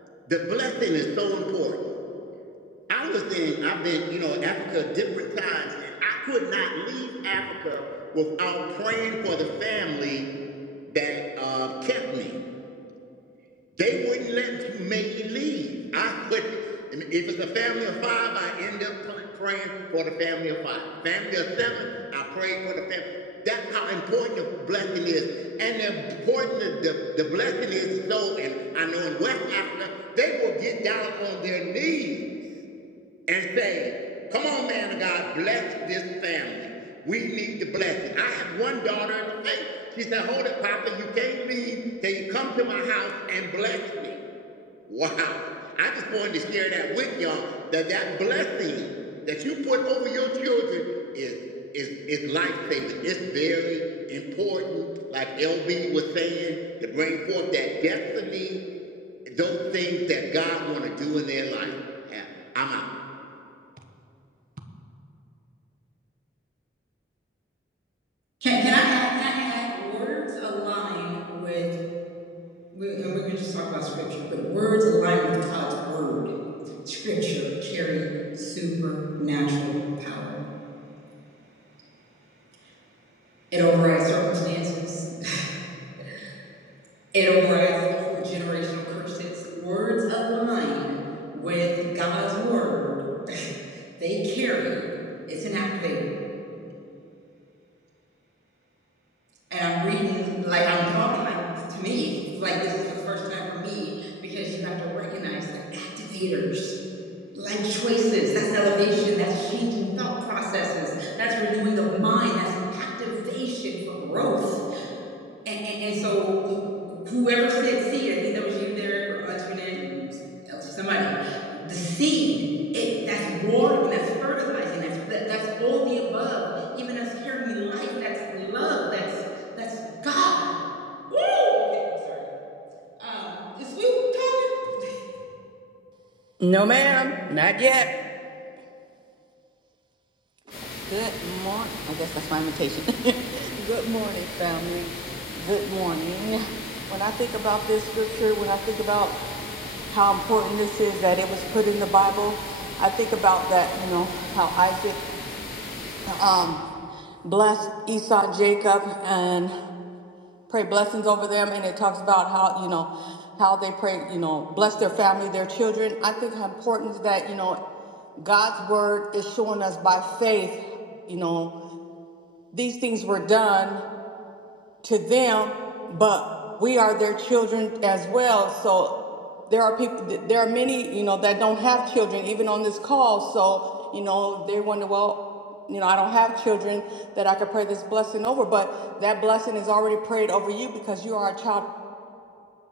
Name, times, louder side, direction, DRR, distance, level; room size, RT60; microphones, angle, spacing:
voice 1, 0.3-1.9 2.9-7.8 8.1-10.3 10.9-12.3 13.8-23.0 23.4-29.9 30.2-32.2 33.3-33.9 34.3-36.7 37.0-39.6 39.9-44.2 44.9-45.5 45.8-48.9 49.3-50.8 51.1-51.4 51.7-53.8 54.1-58.6 59.3-61.7 62.1-62.3 62.5-62.9, right 2 dB, 50° right, 4 dB, 1.4 m, -27 dB
voice 2, 68.4-71.7 72.7-76.2 76.9-78.1 78.4-80.3 83.5-85.5 86.0-86.3 87.1-91.0 91.3-94.9 95.3-96.1 99.5-106.7 107.3-114.9 115.5-120.2 120.5-122.5 122.7-129.1 129.3-130.6 131.1-132.3 133.0-135.0, right 1 dB, 70° right, -4 dB, 3.9 m, -25 dB
voice 3, 136.4-137.9 140.6-144.9 145.4-146.5 146.9-149.3 149.9-152.4 152.8-155.0 156.0-156.6 157.0-159.7 160.5-167.6 168.2-170.7 171.1-171.5 172.5-173.8 174.8-175.5 175.9-176.2 176.6-178.9 179.5-183.6 183.9-185.2 185.7-188.7 189.0-191.6, right 2 dB, 25° right, 10 dB, 0.6 m, -23 dB
sound 1, 140.5-156.5, left 2 dB, 55° left, 2.7 m, -35 dB
19.5 x 8.8 x 7.4 m, 2.8 s
head